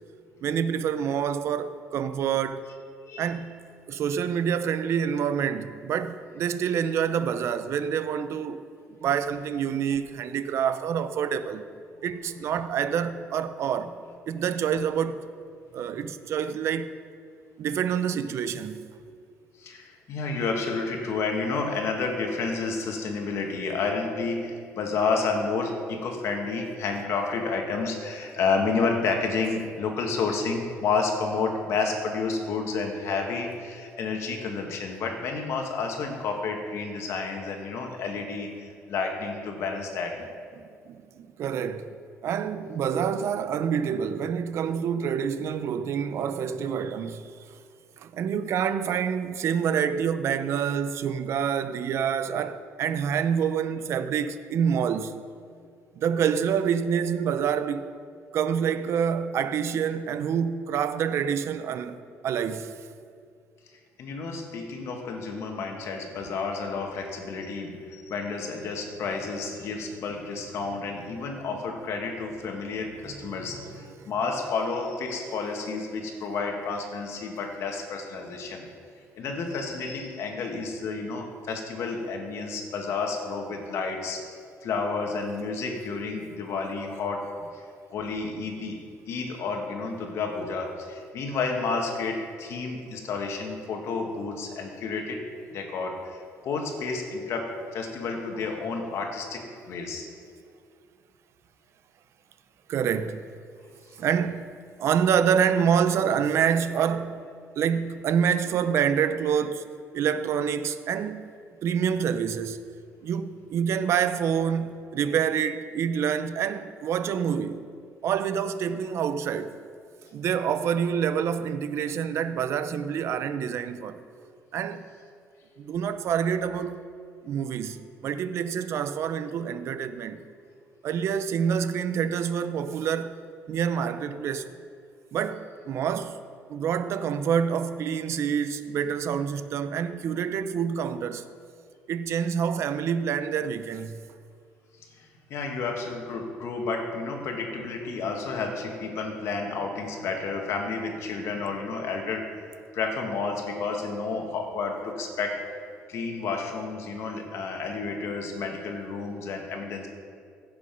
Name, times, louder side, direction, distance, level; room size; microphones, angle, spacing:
voice 1, 0.4-2.6 3.2-3.5 3.9-8.7 9.0-11.7 12.0-14.0 14.3-15.3 15.7-17.0 17.6-18.9 40.6-41.9 42.2-47.3 48.0-55.1 56.0-57.8 58.3-62.7 73.1-73.2 74.0-74.1 102.7-103.3 104.0-104.5 104.8-107.2 107.6-109.6 109.9-111.3 111.6-112.6 113.0-117.7 118.0-119.5 120.1-124.0 124.5-124.8 125.6-126.8 127.2-130.2 130.8-133.2 133.5-134.5 135.1-136.2 136.5-141.3 141.9-144.1, right 8 dB, 60° right, 0.6 m, -27 dB
voice 2, 19.6-40.2 63.7-78.7 79.2-84.2 84.6-88.8 89.1-100.1 144.8-152.3 152.7-155.5 155.9-159.9, left 4 dB, 65° left, 1.8 m, -30 dB
16.0 x 6.9 x 5.3 m
cardioid pair, 125°, 5 cm